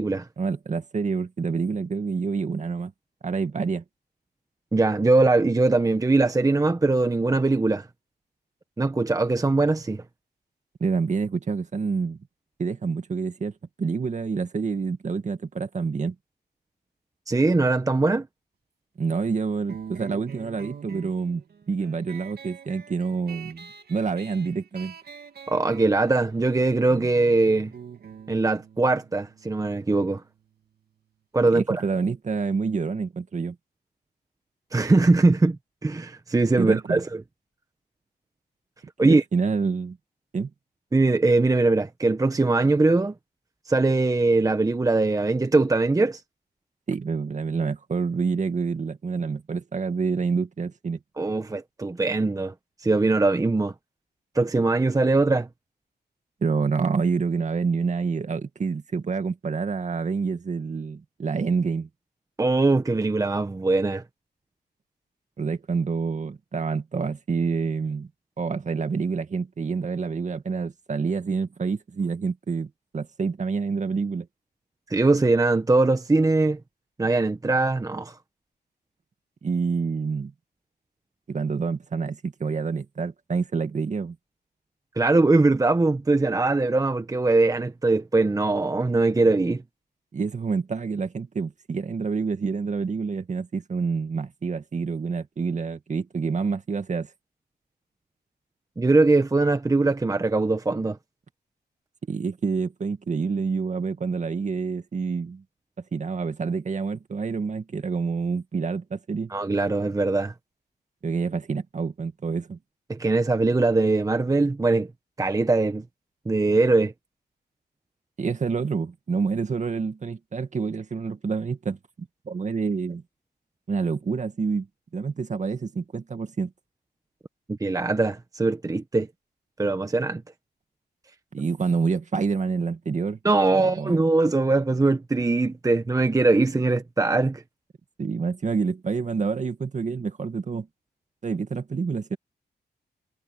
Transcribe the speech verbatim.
película. No, la la serie, porque la película creo que yo vi una nomás. Ahora hay varias. Ya, yo, la, yo también. Yo vi la serie nomás, pero ninguna película. No he escuchado que son buenas, sí. Yo también he escuchado que son, que dejan mucho que decir las películas y la serie de la última temporada también. ¿Sí? ¿No eran tan buenas? No, yo, o sea, la última no la he visto, pero vi que en varios lados que decían que no, no la vean directamente. Oh, qué lata. Yo quedé creo que en la cuarta, si no me equivoco. Cuarta Es que el temporada. protagonista es muy llorón, encuentro yo. Sí, sí, es verdad Entonces, eso. y al Oye, final, ¿sí? mire, eh, mira, mira, mira, que el próximo año creo sale la película de Avengers. ¿Te gusta Avengers? Sí, me- la, la mejor, yo diría que la- una de las mejores sagas de la industria del cine. Uf, estupendo. Sí, opino lo mismo. Próximo año sale otra. Pero no, yo creo que no va a haber ni una ahí, ah, que se pueda comparar a Avengers, el, la Endgame. Oh, qué película más buena. ¿Verdad? Cuando estaban todos así, eh, oh, o sea, en la película, gente yendo a ver la película apenas salía así en el país, así la gente a las seis de la mañana viendo la película. Sí, pues se llenaban todos los cines, no habían entradas, no. Y, y cuando todos empezaron a decir que voy a Tony Stark, nadie se la creía, po. Claro, es verdad, pues. Entonces decían, ah, de broma, ¿por qué huevean esto? Y después, no, no me quiero ir. Y eso fomentaba que la gente siguiera viendo la película, siguiera viendo la película, y al final se hizo un masiva, así creo que una de las películas que he visto que más masiva se hace. Yo creo que fue una de las películas que más recaudó fondos. Sí, es que fue increíble. Yo a ver cuando la vi que así fascinado, a pesar de que haya muerto Iron Man, que era como un pilar de la serie, No, claro, es verdad. yo quedé fascinado con todo eso. Es que en esas películas de Marvel mueren caleta de, de héroes. Y ese es el otro, po. No muere solo el Tony Stark, que podría ser uno de los protagonistas. Muere una locura, así, realmente desaparece el cincuenta por ciento. Qué lata, súper triste, pero emocionante. Y cuando murió Spider-Man en el anterior, No, no, no, eso fue fue súper triste. No me quiero ir, señor Stark. sí, más encima que el Spider-Man de ahora yo encuentro que es el mejor de todos. ¿Has visto las películas, cierto?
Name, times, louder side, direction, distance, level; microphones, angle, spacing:
voice 1, 0.4-2.9 3.2-3.8 10.8-12.2 12.6-13.5 13.8-16.1 19.0-24.9 31.5-33.6 36.6-37.0 39.0-40.0 40.3-40.5 46.9-51.0 56.4-61.9 65.4-68.1 68.4-74.3 79.4-80.3 81.3-84.2 90.1-97.1 102.1-105.4 105.9-109.3 111.0-112.6 118.2-123.0 123.7-124.7 124.9-126.5 131.3-133.2 133.6-134.0 138.0-140.7 141.2-142.2, right 5 dB, 45° right, 2.1 m, -27 dB
voice 2, 4.7-7.9 8.8-10.0 17.3-18.2 25.5-27.7 28.3-30.2 31.3-31.8 34.7-35.6 35.8-37.0 39.0-39.2 40.9-43.1 43.7-46.2 51.2-52.5 52.8-53.7 54.3-55.5 62.4-64.0 74.9-76.6 77.0-78.1 85.0-89.6 98.8-101.0 109.3-110.3 112.9-114.9 115.2-115.8 116.3-116.9 127.5-129.1 129.6-130.2 133.2-137.4, right 3 dB, 20° right, 1.0 m, -21 dB
sound 1, 19.7-30.8, right 7 dB, 65° right, 3.0 m, -44 dB
cardioid pair, 90°, 17 cm